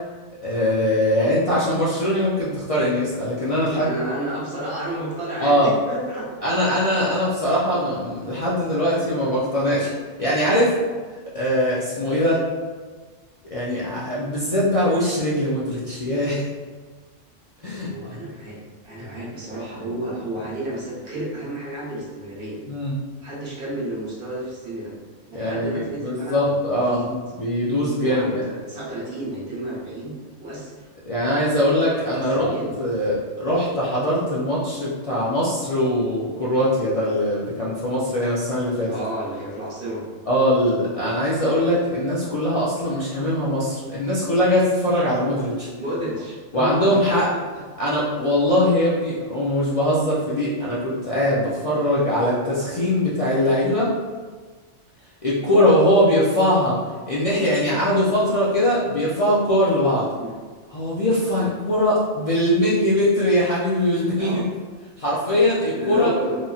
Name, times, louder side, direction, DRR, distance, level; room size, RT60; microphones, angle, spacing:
voice 1, 0.4-4.0 5.4-5.7 6.4-9.9 10.2-10.8 11.3-12.4 13.5-16.5 17.6-18.2 22.7-22.9 25.3-27.0 27.4-28.4 31.1-32.5 32.8-38.9 40.3-45.7 46.5-47.3 47.8-53.9 55.2-56.8 57.1-60.1 60.7-64.4 65.0-66.1, left 1 dB, 60° left, -8 dB, 0.3 m, -21 dB
voice 2, 3.7-6.3 17.8-18.6 18.8-22.6 23.2-24.9 25.3-27.1 28.0-30.9 32.1-32.7 38.8-40.0 45.8-47.4 60.2-60.3 61.4-61.5 64.2-64.5 65.7-66.4, right 1 dB, 50° right, -7 dB, 1.0 m, -31 dB
3.1 x 2.6 x 2.3 m, 1.5 s
omnidirectional pair, 1.2 m